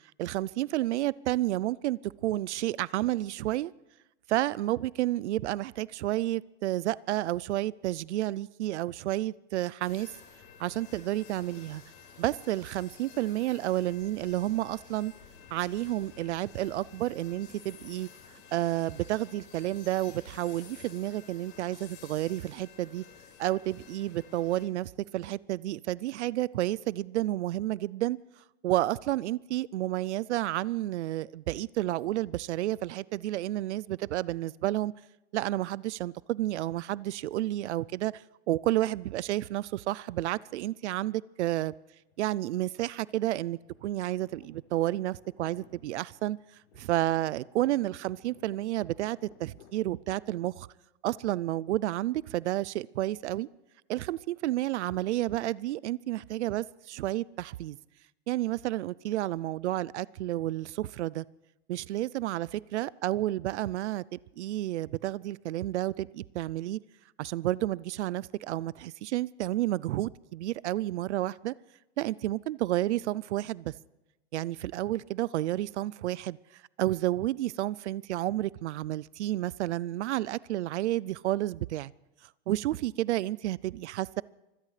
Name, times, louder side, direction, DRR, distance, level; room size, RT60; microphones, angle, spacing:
voice 1, 0.2-3.7 4.3-10.1 10.6-11.8 12.2-15.1 15.5-18.1 18.5-23.0 23.4-28.2 28.6-34.9 35.3-38.2 38.5-41.7 42.2-46.4 46.8-50.7 51.0-53.5 53.9-57.8 58.3-61.2 61.7-64.0 64.4-66.8 67.2-71.5 72.0-73.7 74.3-81.9 82.5-84.2, right 15 dB, 85° right, 22 dB, 0.5 m, -31 dB
sound 1, 9.8-24.7, left 7 dB, 50° left, 5.0 m, -52 dB
sound 2, 41.9-42.6 42.9-50.0, left 6 dB, 75° left, 3.7 m, -60 dB
25.0 x 17.5 x 3.3 m, 0.99 s
supercardioid pair, 150°, 34 cm